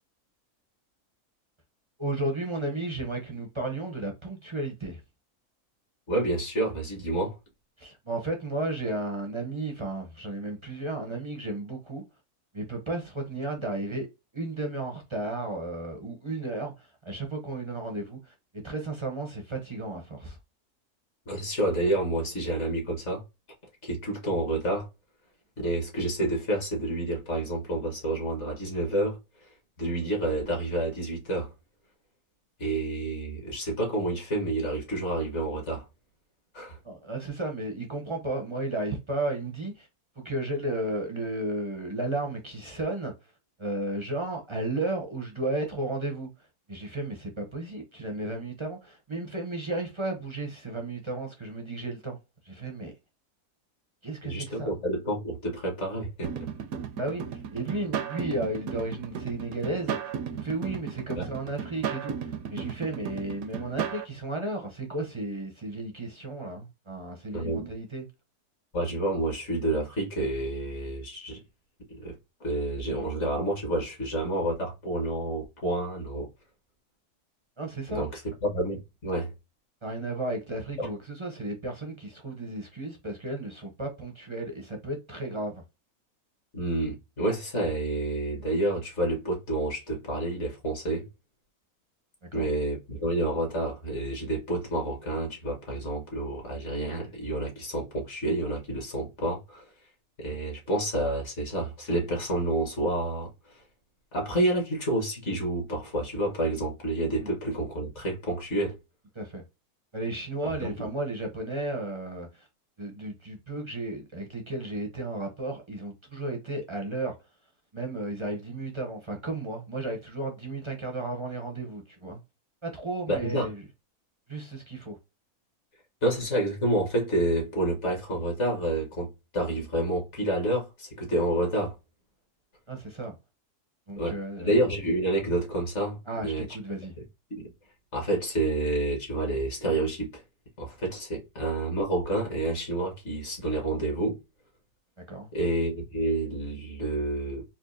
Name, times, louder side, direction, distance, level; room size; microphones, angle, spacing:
voice 1, 2.0-5.0 7.8-12.0 12.5-14.1 14.3-20.4 36.8-39.9 40.2-43.3 43.6-52.2 52.4-52.9 54.0-54.8 57.0-68.1 77.6-78.1 79.8-85.6 92.3-92.5 107.2-107.3 109.1-109.4 109.9-112.5 112.8-117.1 117.7-122.2 122.6-123.6 124.3-125.0 132.7-133.1 133.9-134.6 136.1-136.9 145.1-145.3, right 2 dB, 30° right, 0.5 m, -34 dB
voice 2, 6.1-7.4 21.3-23.2 23.8-24.9 25.6-29.5 29.8-31.5 32.6-35.8 36.5-36.8 54.2-56.3 61.2-61.3 67.3-67.7 68.7-71.4 71.9-72.1 72.4-76.3 77.9-79.3 86.5-91.1 92.3-99.6 100.2-103.6 104.1-108.8 110.6-110.9 123.1-123.4 126.0-131.7 134.0-136.5 137.3-137.5 137.9-140.2 140.6-144.2 145.3-147.4, right 1 dB, 50° left, 1.5 m, -29 dB
sound 1, 56.2-64.0, right 8 dB, 70° right, 1.0 m, -35 dB
4.3 x 2.5 x 2.5 m
omnidirectional pair, 1.6 m